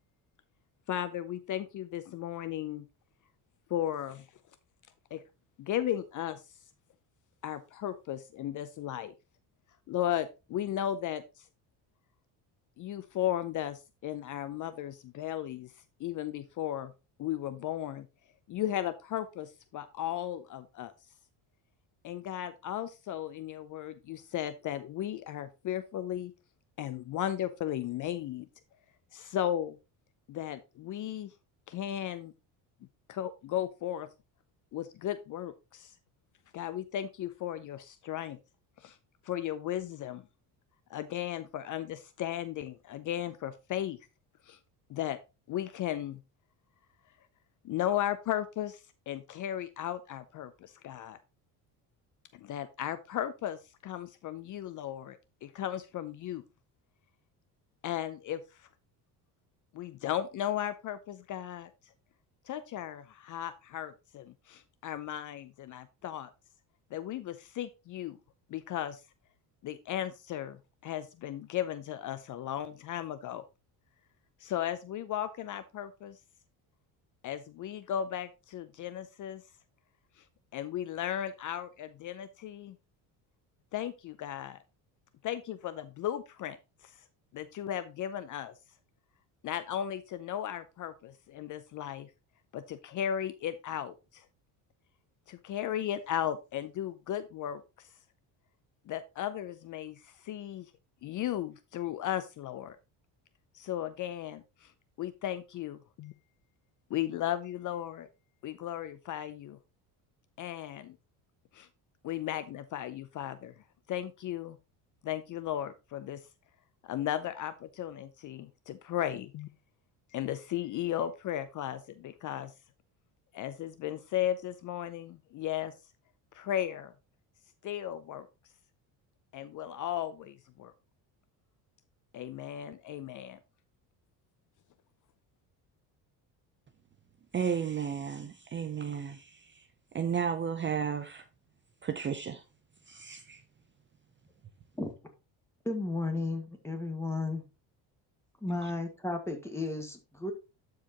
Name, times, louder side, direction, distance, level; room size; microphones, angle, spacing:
voice 1, 0.9-2.9 3.7-4.3 5.1-5.2 5.6-6.4 7.4-9.1 9.9-11.4 12.8-15.7 16.0-16.9 17.2-18.1 18.5-20.9 22.0-26.3 26.8-28.5 29.1-29.8 30.3-31.3 31.7-32.3 33.1-34.1 34.7-35.9 36.5-38.4 38.8-39.0 39.2-40.2 40.9-44.0 44.4-44.6 44.9-45.2 45.5-46.2 47.6-51.2 52.3-56.4 57.8-58.7 59.7-61.7 62.5-66.3 66.9-68.2 68.5-69.0 69.6-73.4 74.4-76.2 77.2-79.4 80.2-80.3 80.5-82.8 83.7-84.6 85.2-86.6 86.8-87.0 87.3-88.5 89.4-92.1 92.5-94.3 95.3-97.9 98.9-100.7 101.0-102.8 103.5-104.7 105.0-106.1 106.9-108.1 108.4-109.6 110.4-111.0 111.5-111.7 112.0-113.5 113.9-114.6 115.0-116.2 116.8-119.5 120.1-122.5 123.3-125.7 126.3-126.9 127.6-128.3 129.3-130.7 132.1-133.4, left 11 dB, 45° left, 0.6 m, -35 dB
voice 2, 137.3-139.6 139.9-141.2 141.8-142.4 142.9-143.4 148.6-148.7, right 7 dB, 25° right, 0.6 m, -33 dB
voice 3, 145.7-147.4 148.4-150.3, left 2 dB, 5° left, 1.8 m, -34 dB
12.0 x 4.7 x 3.0 m
cardioid pair, 120°, 42 cm